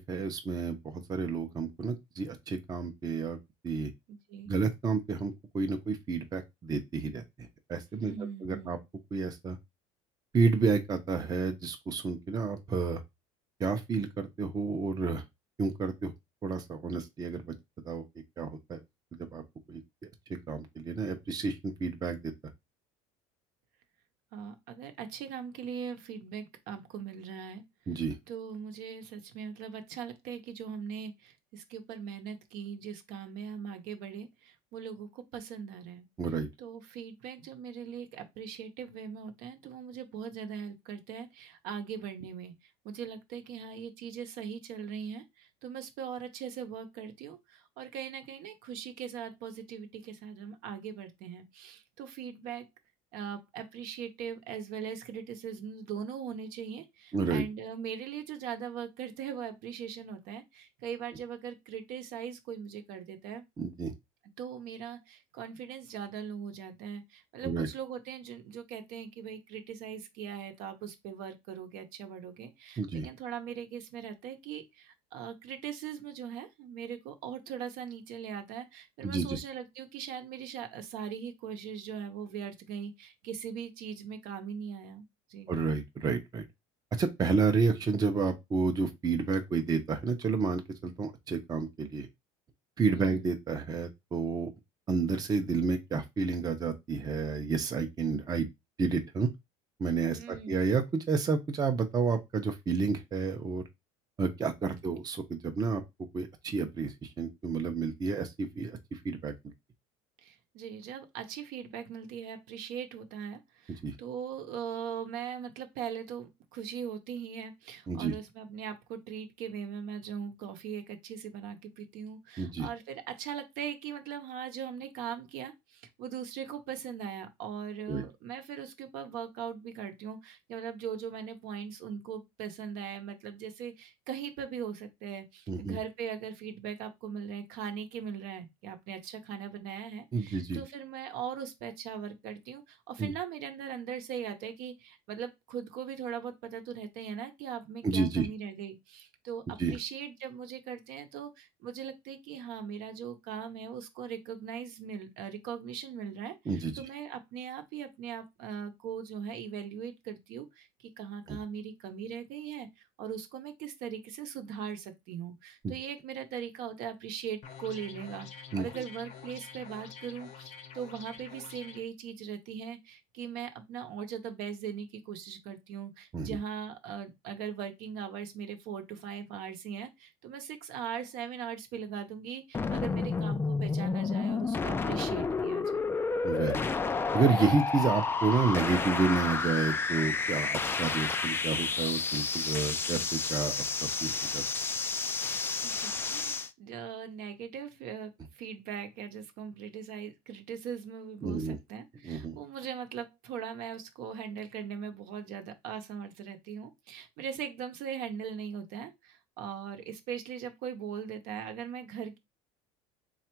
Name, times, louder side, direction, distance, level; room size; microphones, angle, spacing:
voice 1, 0.0-3.4 3.6-3.9 4.5-7.2 7.7-8.1 8.4-8.8 9.1-9.6 10.3-13.0 13.6-15.2 15.6-16.1 16.4-17.6 17.8-18.0 18.4-18.8 19.2-19.4 19.7-19.8 20.3-22.3 27.9-28.2 36.2-36.5 57.1-57.4 63.6-63.9 67.4-67.7 72.8-73.1 79.0-79.4 85.5-86.4 87.0-92.1 92.8-94.5 94.9-98.5 98.8-99.3 99.8-103.6 104.2-105.8 106.1-109.3 113.8-114.0 117.9-118.1 122.4-122.7 127.9-128.0 135.5-135.8 140.1-140.6 143.0-143.1 147.8-148.3 149.6-149.8 156.5-156.7 161.3-161.4 165.6-165.7 168.5-168.6 176.1-176.4 186.2-186.6 187.1-193.6 194.0-194.4 201.2-201.6 202.0-202.4, right 4 dB, 25° right, 0.6 m, -30 dB
voice 2, 4.1-4.5 8.0-8.8 24.3-27.6 27.9-28.0 28.3-36.1 36.6-42.5 42.8-52.7 53.1-63.4 64.4-85.5 92.9-93.3 100.1-100.7 104.7-104.8 110.2-162.7 163.0-185.9 195.5-212.2, right 8 dB, 70° right, 0.8 m, -40 dB
sound 1, 167.4-171.8, left 7 dB, 45° left, 0.8 m, -47 dB
sound 2, 182.5-196.5, left 4 dB, 15° left, 0.3 m, -31 dB
3.3 x 2.4 x 4.4 m
supercardioid pair, 120°, 16 cm